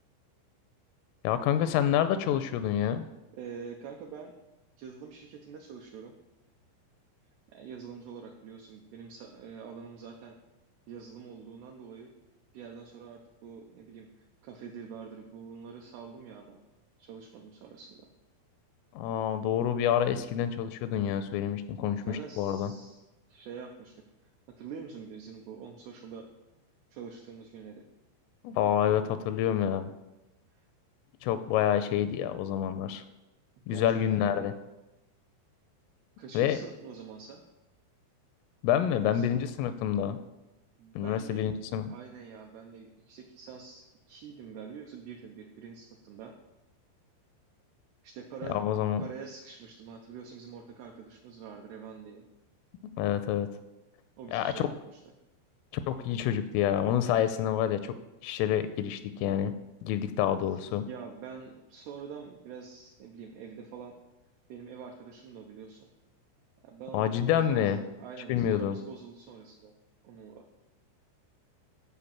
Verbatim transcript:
Ya kanka sen nerede çalışıyordun ya? Ee, kanka ben yazılım şirketinde çalışıyorum. Yani yazılımcı olarak biliyorsun benim sa- e, alanım zaten yazılım olduğundan dolayı bir yerden sonra artık bu ne bileyim kafedir vardır bunları saldım ya ben çalışmadım sonrasında. Aa, doğru, bir ara eskiden çalışıyordun ya, söylemiştin, konuşmuştuk Evet bu arada. şey yapmıştık. Hatırlıyor musun bizim bu On Social'da çalıştığımız günleri? Aa, evet, hatırlıyorum ya. Çok bayağı şeydi ya o zamanlar. Güzel Gerçekten öyle. günlerdi. Kaçıncı Ve sınıftın o zaman sen? ben mi? Ben birinci sınıftım daha. Ben Üniversite de birinci sınıf. aynen ya ben de yüksek lisans ikiydim galiba yoksa birdim bir, birinci sınıftım ben. İşte para Ya o zaman. paraya sıkışmıştım. Hatırlıyorsun bizim ortak arkadaşımız vardı Revan diye. Evet, evet. O bize Ya şey çok yapmıştı. çok iyi çocuktu ya. Onun sayesinde var ya, çok işlere giriştik yani. Girdik daha doğrusu. Ya ben sonradan biraz ne bileyim evde falan benim ev arkadaşım da o biliyorsun. Ya ben Aa, onunla cidden mi? biraz Hiç aynen bizim aramız bilmiyordum. bozuldu sonrasında onunla.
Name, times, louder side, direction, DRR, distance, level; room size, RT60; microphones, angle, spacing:
voice 1, 1.2-3.1 19.0-22.7 28.4-29.9 31.2-33.0 33.7-34.5 36.3-36.6 38.6-40.2 41.0-41.9 48.5-49.0 53.0-53.5 54.3-54.7 55.9-58.0 58.2-59.5 59.8-60.9 66.9-67.8 68.3-68.8, left 10 dB, 85° left, 11 dB, 3.1 m, -28 dB
voice 2, 3.4-4.3 4.8-6.2 7.5-10.4 10.9-12.1 12.5-14.1 14.4-16.6 17.0-18.0 22.0-23.0 23.3-23.9 24.6-26.3 26.9-27.9 33.7-34.5 36.2-37.4 38.9-39.3 40.8-41.4 41.9-46.3 48.0-48.6 49.0-52.2 54.2-55.0 60.4-63.9 64.5-65.9 66.6-69.7 70.0-70.4, right 6 dB, 85° right, 1 dB, 2.4 m, -45 dB
13.5 x 4.9 x 7.2 m, 0.99 s
omnidirectional pair, 5.9 m